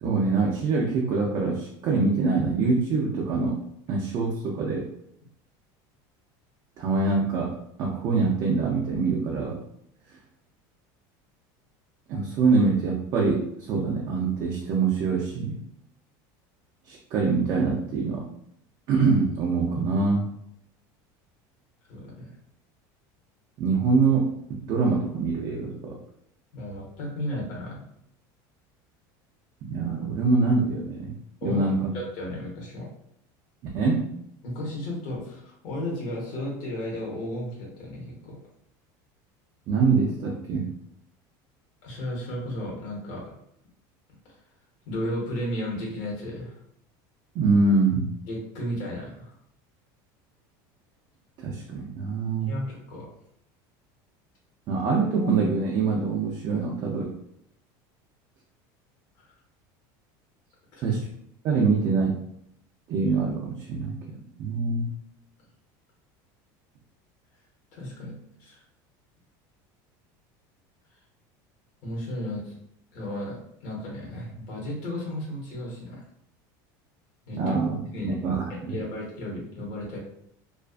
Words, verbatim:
そうね、なんか千鳥結構だからしっかり見てないな。YouTube とかの、なんかショーツとかで、たまになんか、あ、こういうのやってんだ、みたいに見るから、なんかそういうの見るとやっぱりそうだね、安定して面白いし、しっかり見たいなっていうのは思うかな。そうだね。日本のドラマとか見る映画とか。もう全く見ないから。いや、俺もなんだよね。でもなんか。だったよね、昔も。え昔ちょっと、俺たちが育ってる間は黄金期だったよね、結構。何出てたっけ？それはそれこそ、なんか、土曜プレミアム的なやつ。うん。月9みたいな。確かにな。いや、結構。あ、あると思うんだけどね、今でも面白いの、多分。確かに見てないっていうのはあるかもしれないけどね。確かに。面白いな。なんかね、バジェットがそもそも違うしな。ネットああ、ね、まあ、選ばれ、呼び、呼ばれて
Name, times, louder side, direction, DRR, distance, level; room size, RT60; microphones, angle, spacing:
voice 1, 0.0-3.6 3.9-4.9 6.8-9.6 12.1-15.6 16.9-18.2 18.9-20.3 23.6-24.3 24.6-25.9 29.6-31.1 31.4-31.9 33.7-34.0 39.7-40.7 47.3-48.1 51.4-52.6 54.7-57.1 60.8-61.0 61.4-62.1 62.9-63.9 64.4-64.9 77.3-77.8 78.0-78.8, right 4 dB, 40° right, -2 dB, 0.4 m, -24 dB
voice 2, 21.9-22.3 26.5-27.8 31.4-31.6 31.9-32.9 34.4-38.4 41.8-43.3 44.9-46.6 48.3-49.3 52.5-53.1 59.2-59.3 60.8-61.0 67.7-68.1 68.4-68.6 71.8-72.6 72.9-73.4 73.6-76.0 77.3-77.5 77.9-78.2 78.5-80.0, left 1 dB, 50° left, -3 dB, 0.9 m, -34 dB
2.4 x 2.3 x 2.4 m, 0.72 s
cardioid pair, 165°, 11 cm